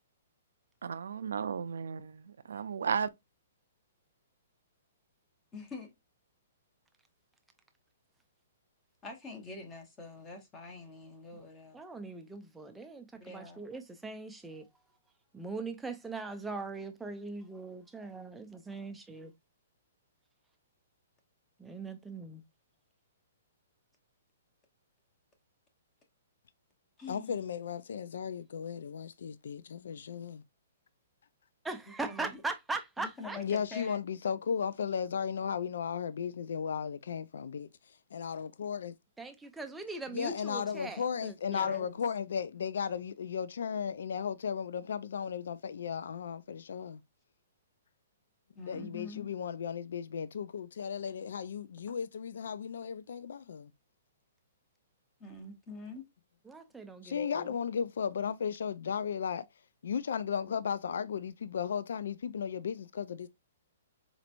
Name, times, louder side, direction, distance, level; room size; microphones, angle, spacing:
voice 1, 0.8-3.1, right 6 dB, 85° right, 0.5 m, -34 dB
voice 2, 5.5-5.9 9.0-11.8 13.2-13.6 27.0-27.4 31.9-32.4 33.0-34.0 41.5-41.9 48.5-49.3 55.2-56.0 60.5-60.6, left 3 dB, 15° left, 0.8 m, -45 dB
voice 3, 11.7-14.7 15.3-19.3 21.6-22.4 31.6-33.4 39.2-41.7 56.5-57.5, right 3 dB, 5° right, 0.4 m, -40 dB
voice 4, 27.1-30.4 33.4-37.7 38.1-38.9 40.1-47.0 48.7-53.7 57.0-59.5 59.8-63.3, left 7 dB, 70° left, 0.3 m, -35 dB
4.2 x 2.9 x 2.5 m
hypercardioid pair, 170°, 0 cm